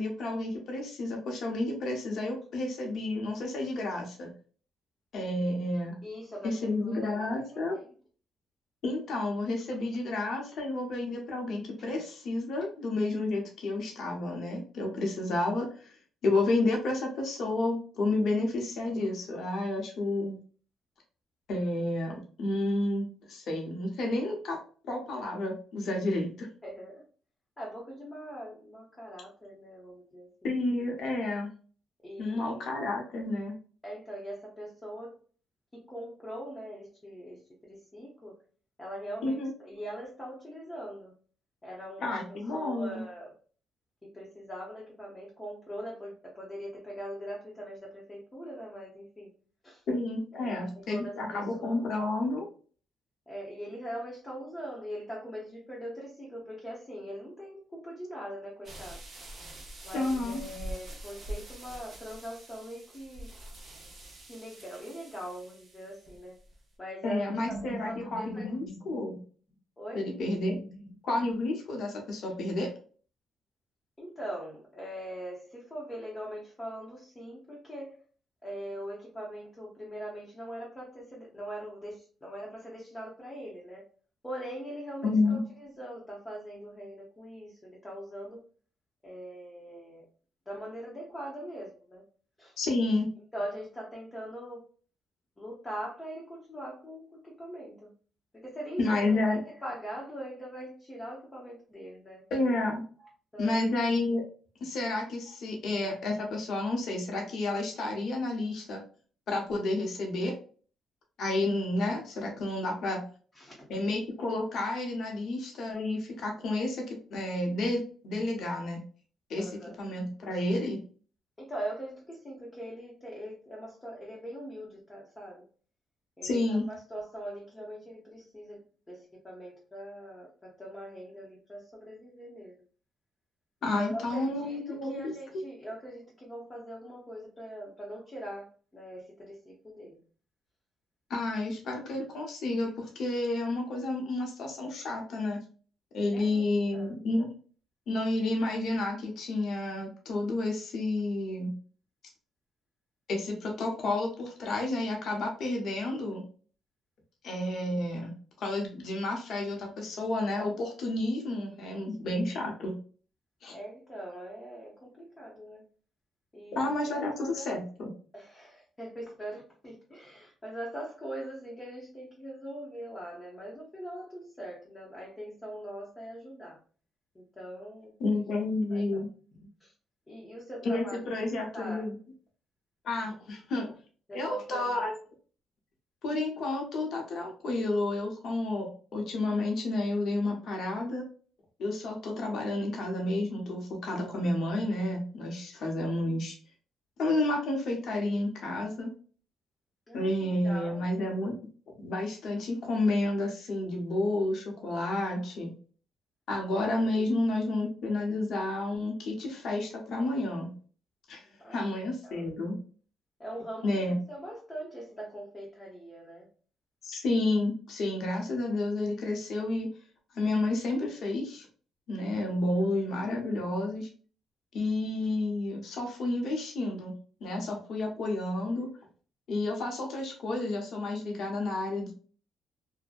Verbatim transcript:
para alguém que precisa. Poxa, alguém que precisa. Aí eu recebi, não sei se é de graça. É, Isso, recebi de graça. Então, eu recebi de graça e vou vender para alguém que precisa, do mesmo jeito que eu estava, né? Que eu precisava. Eu vou vender para essa pessoa, vou me beneficiar disso. Ah, eu acho. É, hum, não sei, não sei nem qual palavra usar direito. É, é um pouco de mau, mau caráter, né? Vamos dizer assim. E, é, um mau E, caráter, né? é, então, e essa pessoa que comprou, né, este, este triciclo, ela realmente, Uhum. e ela está utilizando. Era uma Ah, que bom. pessoa que precisava do equipamento, comprou, né? po- Poderia ter pegado gratuitamente da prefeitura, né? Mas enfim, Sim, é, é, comprou ele dessa acabou pessoa. comprando. É, e ele realmente tá usando, e ele tá com medo de perder o triciclo, porque assim, ele não tem culpa de nada, né, coitado? Mas Aham. é, foi feita uma transação meio que ilegal, ilegal, vamos dizer assim, né? Mas a É, gente mas também será que pode ver corre o pelo. risco Oi? dele perder? Corre o risco dessa pessoa perder? Então, é, se for ver legalmente falando, sim, porque é, o equipamento, primeiramente, não era para ter, sido- não era o desti- não era para ser destinado para ele, né? Porém, ele realmente está Uhum. utilizando, está fazendo renda com isso, ele está usando é, da maneira adequada mesmo, né? Sim, Então a gente está tentando lutar para ele continuar com, com o equipamento. Porque seria injusto mas ele é, ter pagado e ainda vai tirar o equipamento dele, né? é, Então, mas aí será que se é, essa pessoa, não sei, será que ela estaria na lista para poder receber? Aí, né? Será que não dá para meio que colocar ele na lista e ficar com esse aqui, é, de- delegar, né? Esse aham. equipamento para ele? Então, eu acredito que sim, porque ele, te- ele é uma situa- ele é bem humilde, tá, sabe? Ele tá Sim, numa situação ali que realmente ele precisa desse equipamento para para ter uma renda ali para sobreviver mesmo. ah, Eu então acredito que a vamos. gente, eu acredito que vão fazer alguma coisa para para não tirar, né, esse triciclo dele. Ah, eu espero que ele consiga, porque é uma coisa, uma situação chata, né? É muito Ele chato. n- não iria imaginar que tinha todo esse esse protocolo por trás, né? E acabar perdendo é, por causa de má fé de outra pessoa, né? Oportunismo é bem chato. É, então, é complicado, né? Ah, E mas vai dar tudo essas, certo. eu espero que sim. Mas essas coisas assim que a gente tem que resolver lá, né? Mas no final dá tudo certo, né? A intenção nossa é ajudar. Então, por isso vai dar. Entendi. E, e o seu E esse trabalho, como que projeto tá? aí? Ah, eu tô, Desenvolvendo? por enquanto, tá tranquilo. Eu, como ultimamente, né, eu dei uma parada. Eu só tô trabalhando em casa mesmo, tô focada com a minha mãe, né? Nós fazemos, temos uma confeitaria em casa, Ah, que é, legal. mas é muito, bastante encomenda, assim, de bolo, chocolate. Agora mesmo nós vamos finalizar um kit festa para amanhã, Ah, que amanhã legal. cedo, É um ramo que né? cresceu bastante esse da confeitaria, né? Sim, sim, graças a Deus ele cresceu e a minha mãe sempre fez, né, bolos maravilhosos e só fui investindo, né? Só fui apoiando e eu faço outras coisas, já sou mais ligada na área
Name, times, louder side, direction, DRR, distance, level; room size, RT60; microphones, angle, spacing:
voice 1, 0.0-4.3 5.1-6.0 6.4-7.8 8.8-15.9 16.2-20.4 21.5-24.6 24.9-26.5 30.4-31.5 32.2-33.5 39.2-39.5 42.0-43.0 49.9-52.5 59.9-60.4 67.0-69.1 69.9-70.6 71.1-72.7 85.0-85.4 92.6-93.1 98.8-99.4 102.3-102.8 103.4-104.2 104.6-108.8 109.3-110.4 111.2-113.0 113.7-118.8 119.3-119.5 119.8-120.8 126.2-126.6 133.6-135.1 141.1-145.4 145.9-147.4 147.9-151.5 153.1-156.2 157.2-162.8 163.4-163.6 166.5-167.9 178.0-179.1 180.6-181.9 182.8-183.7 184.1-184.9 186.0-191.0 191.6-196.3 197.0-198.9 199.9-201.4 201.8-205.5 206.3-210.5 211.1-211.2 211.5-212.6 213.6-214.0 216.8-219.7 220.1-221.5 221.9-223.9 224.5-226.9 227.2-228.7 229.3-231.9, left 2 dB, 65° left, 1 dB, 0.8 m, -30 dB
voice 2, 6.0-7.8 9.7-9.8 26.6-27.0 27.6-30.5 32.0-32.6 33.8-35.1 35.7-37.4 37.7-38.4 38.8-41.1 41.6-43.3 44.0-49.3 49.6-49.8 50.3-51.9 53.3-59.0 59.8-63.3 64.3-66.4 66.8-69.0 69.8-70.1 70.5-70.8 74.0-78.0 78.4-83.8 84.2-88.4 89.0-90.0 90.5-92.0 92.4-92.6 93.3-94.6 95.4-97.9 98.4-102.2 103.0-103.6 113.3-113.7 119.4-119.7 120.3-120.5 121.4-125.4 126.2-132.5 133.7-138.5 138.7-140.0 146.1-146.4 146.7-146.9 161.5-161.9 163.5-165.6 166.3-167.5 168.1-176.6 177.1-178.2 178.7-179.0 179.3-179.7 180.1-181.8 184.1-184.7 199.9-200.9 204.6-204.9 206.6-206.7 211.4-212.3 213.2-216.3 222.5-222.6, equal, 20° left, -4 dB, 0.8 m, -42 dB
sound 1, 58.6-66.6, right 1 dB, 50° right, 0.8 m, -45 dB
2.6 x 2.1 x 2.3 m, 0.41 s
cardioid pair, 90°, 0 cm